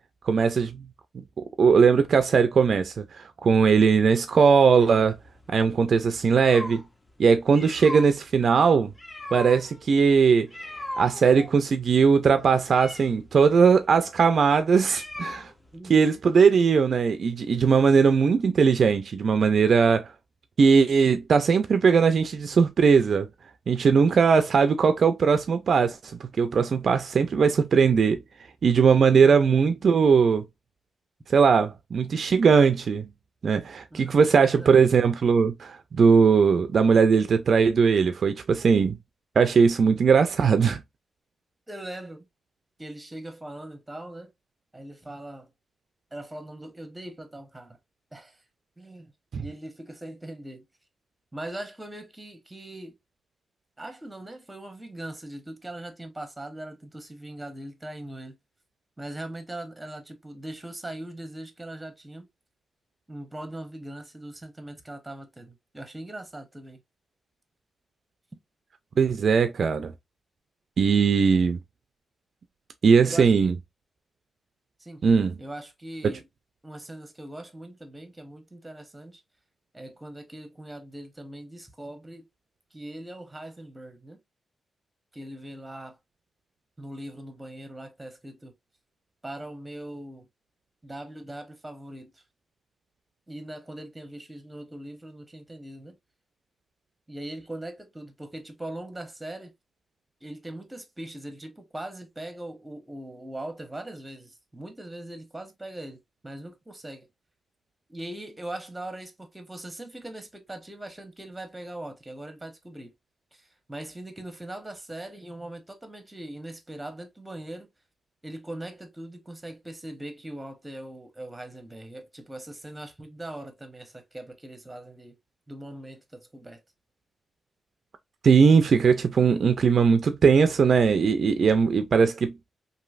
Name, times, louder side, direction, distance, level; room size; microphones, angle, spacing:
voice 1, 0.3-0.8 1.6-3.0 3.4-5.2 5.5-6.8 7.2-8.9 9.3-10.5 11.0-15.5 15.9-20.1 20.6-23.3 23.7-28.2 28.6-30.4 31.3-33.1 33.4-39.0 39.4-40.8 49.3-49.4 69.0-69.9 70.8-71.6 72.8-73.5 75.0-75.3 128.2-132.3, right 5 dB, 55° right, 0.3 m, -20 dB
sound 1, 4.8-6.9 7.4-15.8, left 1 dB, 15° left, 0.5 m, -39 dB
voice 2, 15.7-16.2 33.9-34.8 41.7-42.3 42.8-44.3 44.7-45.5 46.1-47.8 48.1-48.4 48.8-49.1 49.4-50.7 51.3-53.0 53.8-58.4 59.0-62.3 63.1-66.8 73.0-73.5 74.8-75.0 75.4-76.3 76.6-79.2 79.7-82.3 82.7-84.2 85.1-86.0 86.8-88.5 89.2-90.3 90.8-92.2 93.3-96.0 97.1-99.5 100.2-106.0 106.2-107.1 107.9-112.9 113.3-117.7 118.2-125.2 125.5-126.6, right 1 dB, 10° right, 0.8 m, -40 dB
3.1 x 2.6 x 2.3 m
cardioid pair, 110°, 0 cm